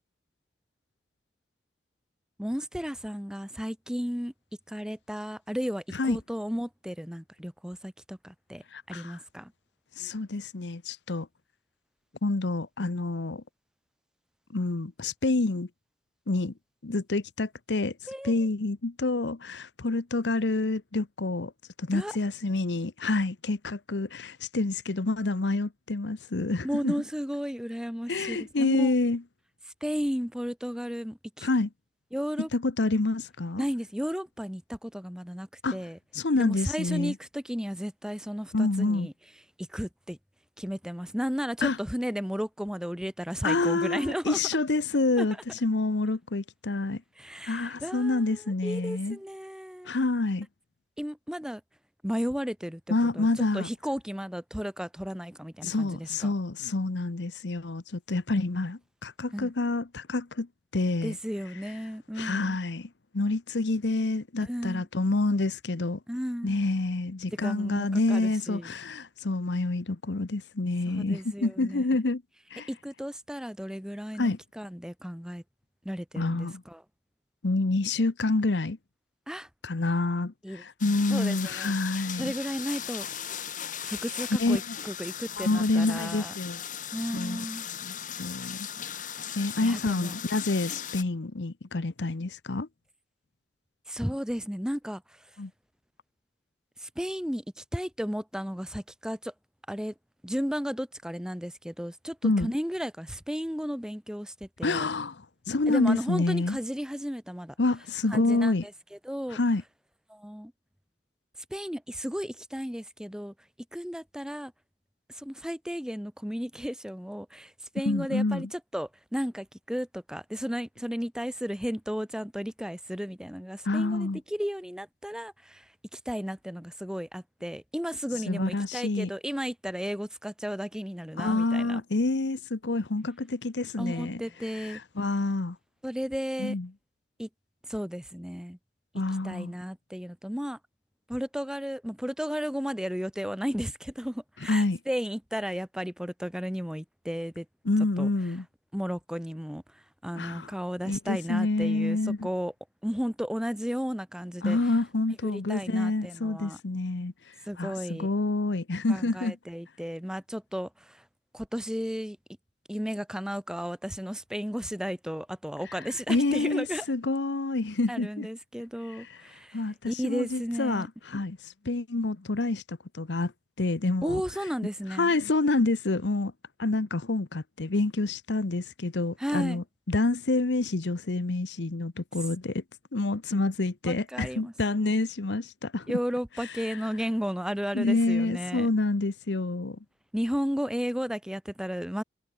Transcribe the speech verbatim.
モンステラさんが最近行かれた、あるいは行こうはい。と思ってるなんか旅行先とかってありますか？そうですね。ちょっと、今度、あの、うん、スペインにずっと行きたくて、スペインとポルトガル旅行、ちょっと夏あ、休みに、はい、計画してるんですけど、まだ迷ってます。ものすごい羨ましいです。えもうえ、スペイン、ポルトガル行き、はい。ヨーロッパ、行ったことありますか？ないんです。ヨーロッパに行ったことがまだなくあ、て、でもそうなんですね。最初に行くときには絶対そのうふたつんうん。に行くって決めてます。なんならちょっとあ、船でモロッコまで降りれたら最高ぐらいの。ああ、一緒です。私もモロッコ行きたい。ああ、そうなんですー、いいですね。ね。はい。今まだ迷われてるってこま、とは、ちょっとまだ、飛行機まだ取るか取らないかみたいな感じそう、ですか？そう、そうなんですよ。ちょっとやっぱり今、価格うん。が高くって、ですよね。うん。はい。乗り継ぎでだったらうん。と思うんですけど、うん。ねえ、時時間間もかかるがね、そう、し。そう、迷いどころですね。そうですよね。え、行くとしたらどれぐらいはい。の期間で考えられてるんですあか？あ、ににしゅうかんぐらいあ、かな。いいです。うーそうでん、すね。それはぐらいないと複数い。ね、過去行く行くってなったら、回れないですよ。うそうそん。うそう。え、あいや、でも、やさん、なぜスペインに行かれたいんですか？そうですね。なんか、うんスペインに行きたいと思ったのが先か、ちょ、あれ、順番がどっちかあれなんですけど、ちょっと去うん。年ぐらいからスペイン語の勉強をしてて、そうえでもあのなんです本当にね。かじり始めたまだわ、す感じなごい。んですけど、はい。あのスペインにはすごい行きたいんですけど、行くんだったら、その最低限のコミュニケーションをスペインうん語でやっぱりうん。ちょっとなんか聞くとか、で、それ、それに対する返答をちゃんと理解するみたいなのがスペイン語ででああ、きるようになったら行きたいなっていうのがすごいあって、今すぐにでも行き素晴らたいけど、しい。今行ったら英語使っちゃうだけになるな、みたいなああ、ええすごい本格的ですね。思ってて、わあ、それで、うん。い、そうですね。わ行きたいなあ、っていうのと、まあ、ポルトガル、まあ、ポルトガル語までやる予定はないんですけど、スはい。ペイン行ったらやっぱりポルトガルにも行って、で、うちょっとんうん。モロッコにも、あの、あ、顔を出いいですしたいなっていう、そね。こを、もう本当同じような感じでああ、本当偶巡りたいなって然、いうのは、そうですね。すあ、すごいごい。考えていて、まあちょっと今年い夢が叶うかは私のスペイン語次第と、あとはお金次第っていうのが ええすごい。あるんですけど、まあ私もいいですね。実は、はい、スペイン語をトライしたことがあって、でも、おお、そうなんですね。はい、そうなんです。もう、あ、なんか本買って勉強したんですけど、あはい。の、男性名詞、女性名詞のところで、つもうつまずいわて かります。断念しました。ヨーロッパ系の言語のあるあるですよねえ、そうね。なんですよ。日本語、英語だけやってたら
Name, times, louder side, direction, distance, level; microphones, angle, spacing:
voice 1, 2.4-4.3 4.7-9.5 18.1-18.3 21.9-22.1 26.6-28.9 29.8-31.5 32.1-32.5 33.6-36.0 36.4-39.1 39.6-40.2 40.6-44.4 45.2-45.3 47.2-49.9 51.0-51.6 52.0-56.3 59.3-59.5 61.0-62.6 64.4-64.9 66.1-66.6 67.4-68.7 70.9-71.8 72.7-75.4 75.8-76.8 79.3-79.5 80.4-81.7 82.2-83.3 83.8-86.3 86.9-87.7 88.9-90.2 93.9-95.3 96.8-99.3 99.7-99.9 100.2-104.9 105.7-107.5 108.1-109.4 110.1-110.5 111.5-113.3 113.7-114.5 115.1-131.8 133.8-134.8 135.8-136.5 137.2-137.3 137.6-138.6 139.2-140.6 141.1-147.5 148.0-148.1 148.7-152.5 152.8-154.6 155.2-156.6 157.5-158.1 158.9-161.1 161.3-162.2 162.7-166.9 167.9-170.9 174.0-175.2 179.2-179.6 183.8-184.5 185.9-188.7 190.1-192.0, equal, 5° right, 1.5 m, -34 dB
voice 2, 8.7-9.2 10.0-11.3 12.2-13.4 14.5-15.7 16.3-16.5 16.8-17.9 18.2-21.5 21.8-26.9 28.1-29.2 31.4-31.7 32.5-33.6 35.6-35.8 36.1-37.1 38.5-39.1 41.6-41.8 43.4-45.4 45.6-47.0 47.5-49.2 49.9-50.5 52.9-53.7 55.6-60.5 60.7-61.2 62.2-62.9 63.1-66.0 66.4-72.2 72.5-72.7 74.2-74.4 76.2-76.6 77.4-78.8 79.6-80.3 80.6-82.3 84.4-84.8 85.4-86.6 87.1-87.4 87.8-88.7 89.4-92.7 95.4-95.5 102.2-102.5 104.6-106.6 107.6-108.6 109.3-109.6 117.9-118.4 123.7-124.2 128.3-129.1 131.2-134.2 135.0-135.6 136.4-136.7 138.9-139.5 144.5-144.8 147.7-148.4 150.2-150.5 150.9-152.3 154.4-157.1 157.6-159.4 166.1-168.3 169.5-173.3 173.6-174.2 175.0-176.3 176.6-182.6 182.9-185.9 187.7-189.8, left 2 dB, 85° left, 0.9 m, -28 dB
sound 1, 80.8-91.0, left 9 dB, 50° left, 2.4 m, -38 dB
head